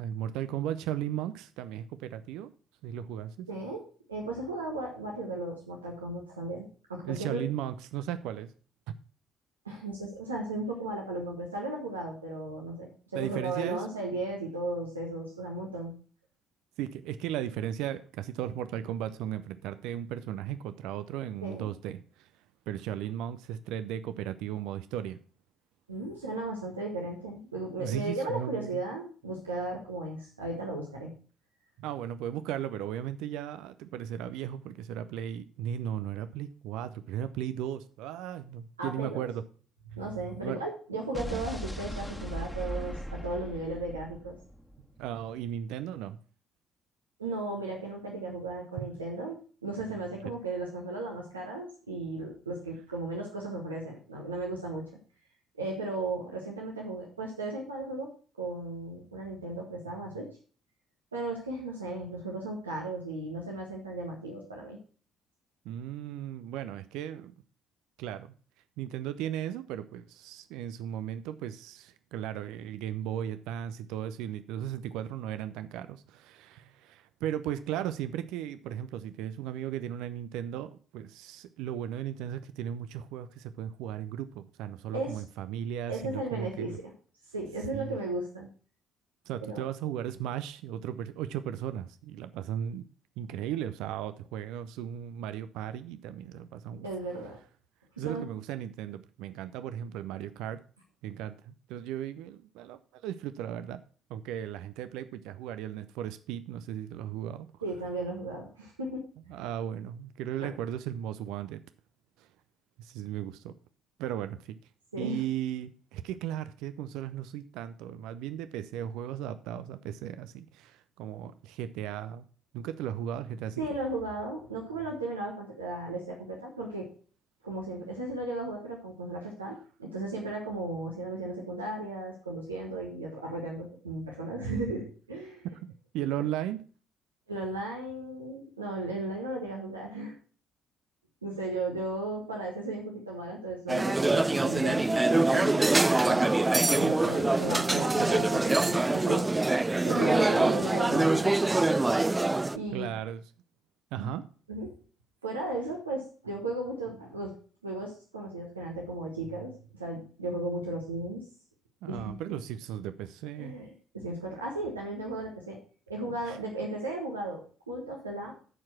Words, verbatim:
Mortal Kombat Shaolin Monks también es cooperativo, si lo jugases. Sí, eh, pues he jugado varios de los Mortal Kombat también. El Shaolin Monks, ¿no sabes cuál es? No sé, o sea, soy un poco mala para los nombres. Tal vez lo he jugado, pero no sé. La diferencia es... el once, el diez y todos esos, o sea, un montón. Sí, que, es que la diferencia, casi todos los Mortal Kombat son enfrentarte un personaje contra otro en un sí. dos D. Pero Shaolin Monks es tres D cooperativo modo historia. Mm, suena bastante diferente. Me, sí, me llama la curiosidad buscar cómo es. Ahorita lo buscaré. Ah, bueno, puedes buscarlo, pero obviamente ya te parecerá viejo porque eso era Play... No, no era Play cuatro, pero era Play dos. Ay, no, ah, yo ni me acuerdo. No sé, pero bueno. Igual, yo jugué a todos los sistemas, jugaba a todos, a todos los niveles de gráficos. Uh, ¿Y Nintendo no? No, mira que nunca llegué a jugar con Nintendo. No sé, se me hace como que las consolas las más caras y los que como menos cosas ofrecen. No, no me gusta mucho. Eh, pero recientemente jugué, pues de vez en cuando juego con una Nintendo prestada, una Switch. Pero es que, no sé, los juegos son caros y no se me hacen tan llamativos para mí. Mm, bueno, es que, claro, Nintendo tiene eso, pero pues en su momento, pues, claro, el Game Boy Advance y todo eso y el Nintendo sesenta y cuatro no eran tan caros. Pero pues claro, siempre que, por ejemplo, si tienes un amigo que tiene una Nintendo, pues lo bueno de Nintendo es que tiene muchos juegos que se pueden jugar en grupo. O sea, no solo como en Es, familia, ese es sino el como que... beneficio. Sí, eso es lo que me Sí. gusta. O sea, tú te Pero, vas a jugar Smash, otro per- ocho personas, y la pasan increíble. O sea, o te juegas un Mario Party y también se la pasan. Uf. es verdad. Eso es lo que me No, gusta de Nintendo. Porque me encanta, por ejemplo, el Mario Kart. Me encanta. Entonces yo me, me lo, me lo disfruto, la verdad. Aunque la gente de Play pues ya jugaría el Need for Speed, no sé si te lo has jugado. sí, también lo he jugado. Ah, bueno, creo que el recuerdo es el Most Wanted. Ese sí me gustó. Pero bueno, en fin. Sí. Y es que claro, es que de consolas no soy tanto, más bien de P C o juegos adaptados a P C, así como el G T A. ¿Nunca te lo has jugado el G T A Sí, cinco? lo he jugado. No como lo he terminado la la historia completa, porque como siempre, ese sí lo llego a jugar, pero con consola prestada. Entonces siempre era como haciendo misiones secundarias, conduciendo y arrollando mm, personas. ¿Y el online? El online, no, el online no lo llegué a jugar. No sé, yo, yo para ese soy un poquito mala, entonces no There's lo nothing else in any event. Like, I mean, thank you. Is there different else? Supposed to be back. And they were supposed to put in like Y Claro. Ajá. ujú. Fuera de eso, pues yo juego mucho los juegos conocidos que nacen como de chicas. O sea, yo juego mucho los Sims. Ah, pero los Simpsons de P C. Los Sims cuatro. Ah, sí, también tengo juegos de P C. He jugado, de, en P C he jugado Cult of the Lamb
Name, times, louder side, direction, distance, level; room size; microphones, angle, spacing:
voice 1, 0.0-2.5 2.8-3.5 7.0-8.5 13.1-13.8 16.8-22.3 22.7-25.2 27.8-28.8 31.8-39.4 40.4-40.6 41.3-41.4 45.0-46.2 48.8-48.9 65.7-67.3 68.0-68.3 68.8-86.8 87.7-88.0 89.3-92.8 93.2-96.9 98.0-100.6 101.0-103.8 104.1-107.5 109.3-111.6 112.2-112.3 112.8-113.5 114.0-114.6 115.0-122.3 122.5-123.7 135.6-136.6 152.7-153.2 153.9-154.2 161.8-163.5 166.2-166.4, right 11 dB, 70° right, 0.5 m, -36 dB
voice 2, 3.5-3.8 4.1-7.4 9.6-12.9 13.2-15.9 21.4-21.7 25.9-31.1 38.8-39.2 39.9-44.4 47.2-49.3 49.6-54.8 55.6-58.1 58.4-60.3 61.1-64.8 84.9-85.2 85.9-86.9 87.3-88.5 89.4-89.6 96.8-97.4 98.0-98.3 107.6-109.0 109.3-109.4 110.4-110.5 114.9-115.3 123.6-126.9 127.4-135.5 137.3-140.1 141.2-145.7 146.1-149.3 149.8-151.3 152.5-152.9 154.5-154.7 155.2-157.3 157.6-161.2 161.9-162.1 163.4-165.6 165.9-167.4 167.7-168.3, right 2 dB, 90° right, 1.1 m, -35 dB
Explosion, 41.1-45.2, equal, 10° left, 1.5 m, -39 dB
sound 1, 143.7-152.6, right 2 dB, 20° right, 0.5 m, -24 dB
11.0 x 4.6 x 5.9 m
figure-of-eight pair, 45°, 0 cm